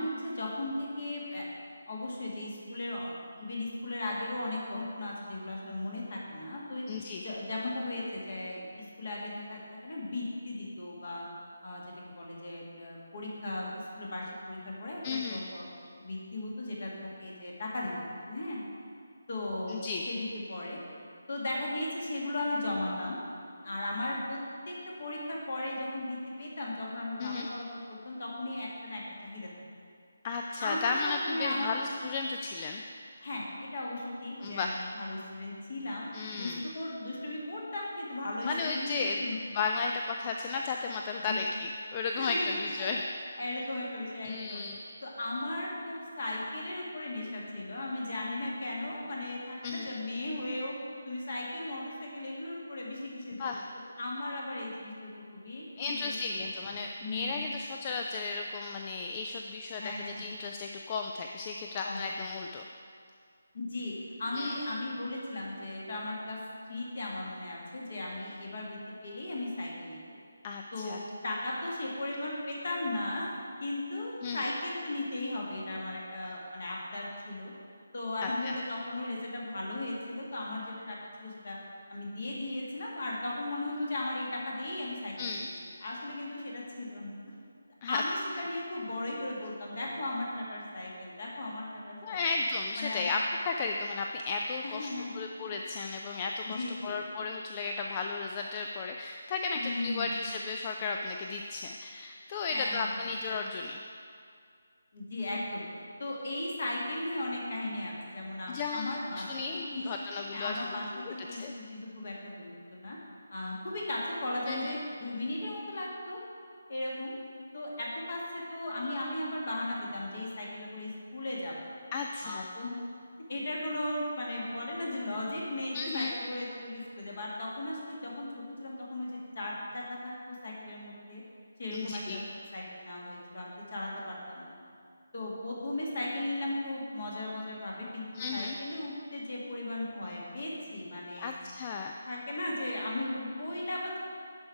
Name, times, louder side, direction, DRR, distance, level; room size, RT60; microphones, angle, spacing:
voice 1, 0.0-1.5 1.9-6.8 7.2-11.2 11.6-13.7 13.9-15.6 16.0-16.9 17.2-17.9 18.3-18.6 19.3-19.8 20.1-20.8 21.3-23.2 23.6-24.4 24.7-29.5 30.6-31.7 33.2-36.1 36.3-39.4 41.2-41.4 42.1-43.0 43.4-44.6 45.0-50.7 51.0-53.4 54.0-56.5 56.9-57.4 59.8-60.2 61.8-62.1 63.5-66.4 66.7-70.1 70.7-73.3 73.6-77.5 77.9-81.6 81.9-85.3 85.8-87.2 87.9-92.2 92.8-93.1 94.6-95.2 96.4-97.0 99.6-100.1 102.5-102.9 104.9-105.6 106.0-109.3 109.5-109.9 110.3-113.0 113.3-116.2 116.7-117.1 117.5-121.7 122.2-122.8 123.3-128.3 128.6-131.2 131.6-132.3 132.5-134.6 135.1-141.3 142.0-144.0, left 1 dB, 50° left, -3 dB, 2.0 m, -36 dB
voice 2, 6.9-7.2 15.0-15.4 19.7-20.0 27.2-27.5 30.2-32.8 34.4-34.8 36.1-36.6 38.4-39.2 39.5-43.1 44.2-44.8 49.6-49.9 53.4-53.6 55.8-62.7 64.4-64.6 70.4-71.0 74.2-74.5 78.2-78.5 85.2-85.5 87.8-88.0 92.0-93.2 93.5-94.9 95.1-103.8 108.5-110.5 111.0-111.5 114.5-114.8 121.9-122.5 125.7-126.1 131.7-132.2 138.1-138.6 141.2-141.9, left 4 dB, 25° left, 3 dB, 0.3 m, -34 dB
11.0 x 5.0 x 4.7 m, 2.3 s
figure-of-eight pair, 150°, 0 cm